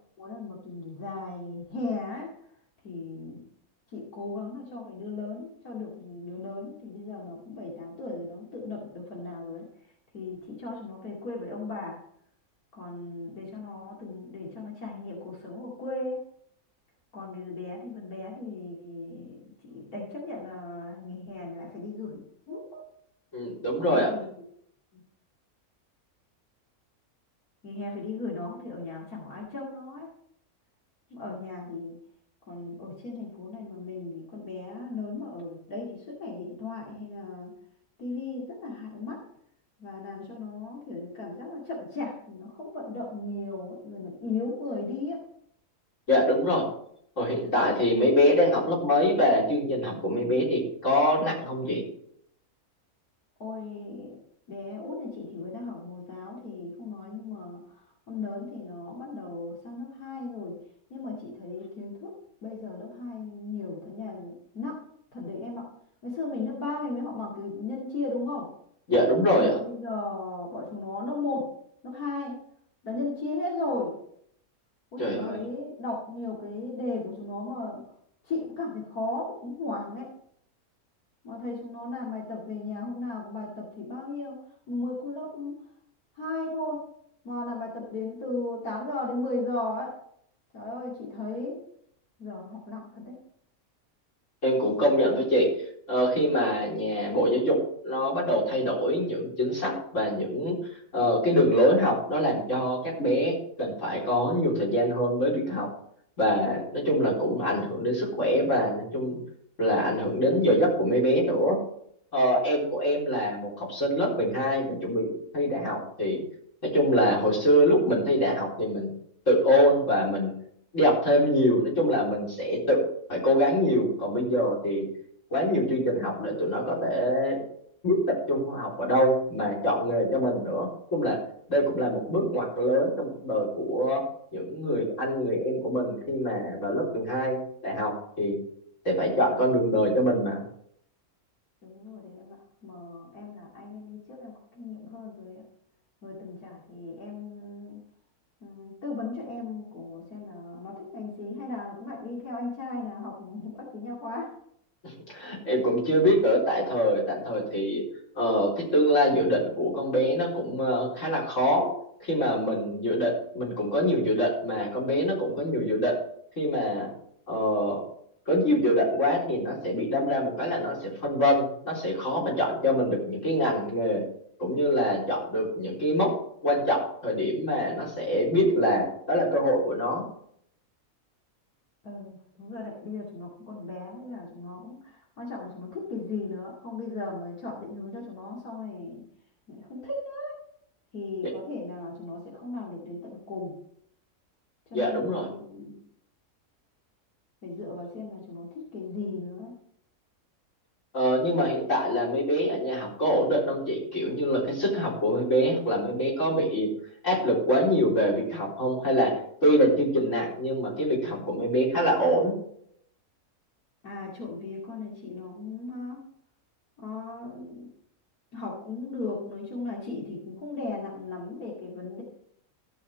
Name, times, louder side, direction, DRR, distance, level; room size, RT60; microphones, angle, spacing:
voice 1, 0.2-2.3 2.8-3.4 3.9-9.6 10.1-12.0 12.7-16.2 17.1-22.2 22.5-22.9 23.9-24.3 24.9-25.0 27.6-30.1 31.1-31.9 32.5-37.5 38.0-39.2 39.8-45.2 53.4-54.2 54.5-57.6 58.1-60.5 60.9-62.1 62.4-64.8 65.1-65.7 66.0-68.4 69.4-71.5 71.8-72.3 72.8-73.9 74.9-77.8 78.2-80.1 81.2-84.4 84.7-85.5 86.2-86.8 87.2-89.9 90.5-91.6 92.2-93.2 141.6-142.4 142.6-145.4 146.0-147.8 148.4-154.3 181.8-189.0 189.5-190.3 190.9-193.5 194.7-195.8 197.4-198.5 198.7-199.5 213.8-216.0 216.8-217.7 218.3-222.0, left 3 dB, 85° left, -4 dB, 2.9 m, -36 dB
voice 2, 23.3-24.1 46.1-46.6 47.2-51.8 68.9-69.5 75.0-75.4 94.4-95.5 95.9-97.6 97.8-100.5 100.9-103.3 103.6-105.7 106.2-109.2 109.6-111.6 112.1-116.2 116.6-118.9 119.3-120.3 120.7-122.8 123.1-124.9 125.3-127.4 127.8-131.2 131.5-134.0 134.3-138.4 138.8-140.4 154.8-157.8 158.2-161.7 162.0-166.0 166.4-166.9 167.3-167.8 168.3-170.8 171.0-174.0 174.4-176.1 176.4-180.0 191.2-191.3 194.7-195.3 200.9-206.7 207.0-209.1 209.4-212.3, equal, 55° left, -4 dB, 4.4 m, -24 dB
14.5 x 5.7 x 5.7 m, 0.67 s
omnidirectional pair, 1.5 m